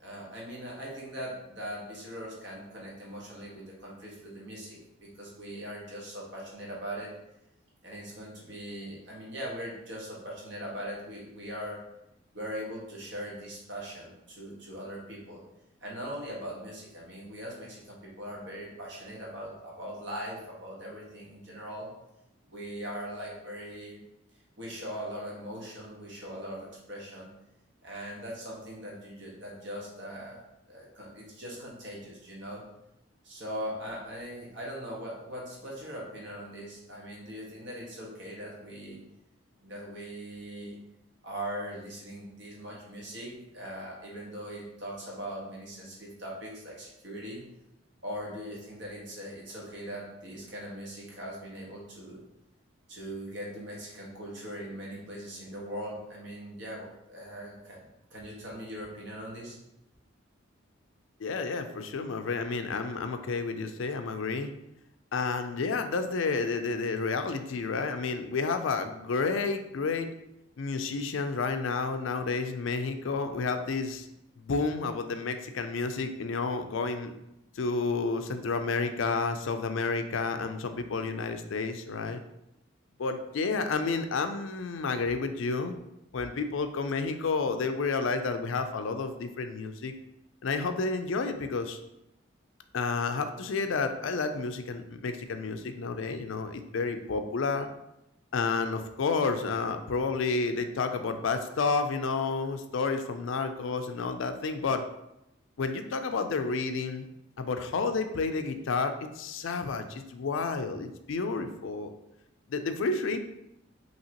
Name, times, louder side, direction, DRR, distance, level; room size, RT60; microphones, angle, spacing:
voice 1, 0.0-7.1 7.8-11.8 12.3-15.4 15.8-21.9 22.5-24.0 24.6-27.3 27.8-30.4 30.7-32.6 33.2-39.0 39.6-40.8 41.2-47.4 48.0-52.2 52.9-59.6, equal, 60° right, -4 dB, 1.4 m, -40 dB
voice 2, 61.2-64.5 65.1-70.1 70.6-74.1 74.4-77.1 77.6-82.2 83.0-85.7 86.1-89.9 90.4-91.8 92.7-97.7 98.3-104.9 105.6-107.1 107.4-111.9 112.5-113.2, left 4 dB, 70° left, 8 dB, 0.4 m, -30 dB
5.6 x 2.9 x 2.9 m, 0.86 s
head